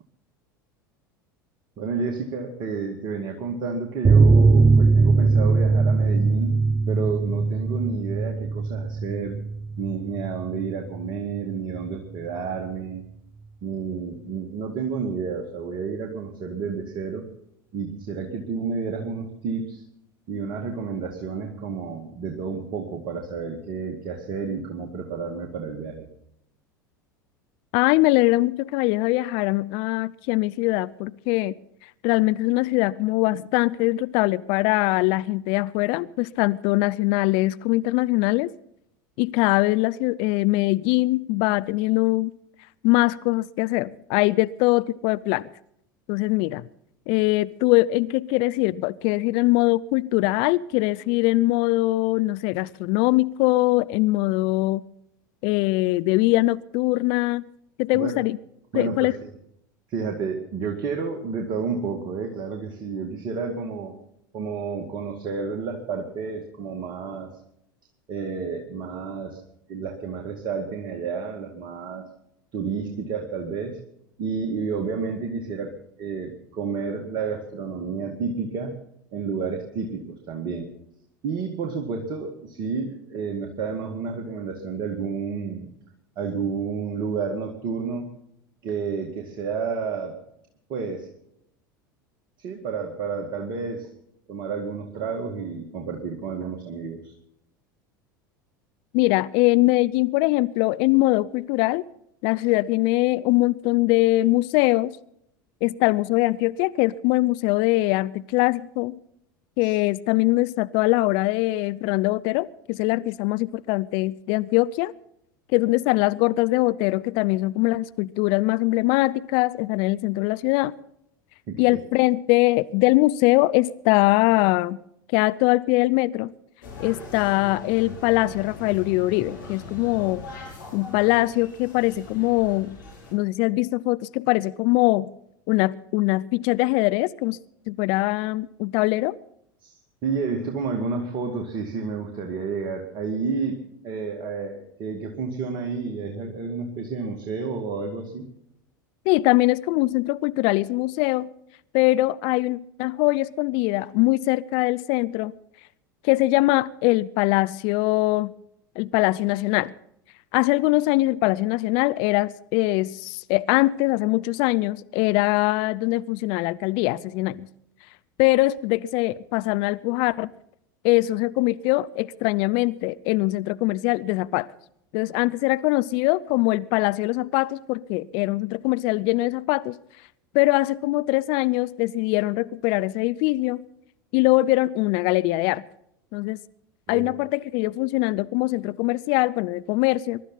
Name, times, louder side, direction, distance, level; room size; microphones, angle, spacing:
voice 1, 1.8-6.6 6.9-9.4 9.8-13.0 13.6-17.3 17.7-19.8 20.3-26.1 57.9-58.1 58.7-59.1 59.9-64.0 64.3-67.3 68.1-69.4 69.7-72.0 72.5-73.8 74.2-78.8 79.1-80.7 81.2-85.7 86.2-88.1 88.6-90.2 90.7-91.1 92.4-93.9 94.3-97.1 109.6-109.8 121.5-121.8 139.6-139.7 140.0-143.6 143.8-148.2 186.9-187.1, right 5 dB, 45° right, 2.2 m, -30 dB
sound 1, 4.0-11.2 11.4-11.5 11.8-11.9, right 4 dB, 20° right, 0.6 m, -20 dB
voice 2, 27.7-31.5 31.8-38.5 39.2-42.3 42.8-45.5 46.1-46.6 47.1-54.8 55.4-57.5 57.8-58.4 58.7-59.1 98.9-101.8 102.2-105.0 105.6-108.9 109.6-114.9 115.5-120.7 121.6-124.8 125.1-126.3 126.8-130.2 130.7-132.8 133.1-135.1 135.5-137.4 137.7-139.2 149.1-151.3 151.7-155.3 156.0-158.3 158.8-159.7 160.3-167.5 168.2-170.3 170.8-174.5 174.9-179.8 180.3-183.6 184.1-185.6 186.1-186.4 186.9-190.2, left 20 dB, 50° left, 0.5 m, -22 dB
sound 2, 126.6-133.1, left 3 dB, 70° left, 6.0 m, -41 dB
23.0 x 12.0 x 4.1 m
figure-of-eight pair, 75°, 11 cm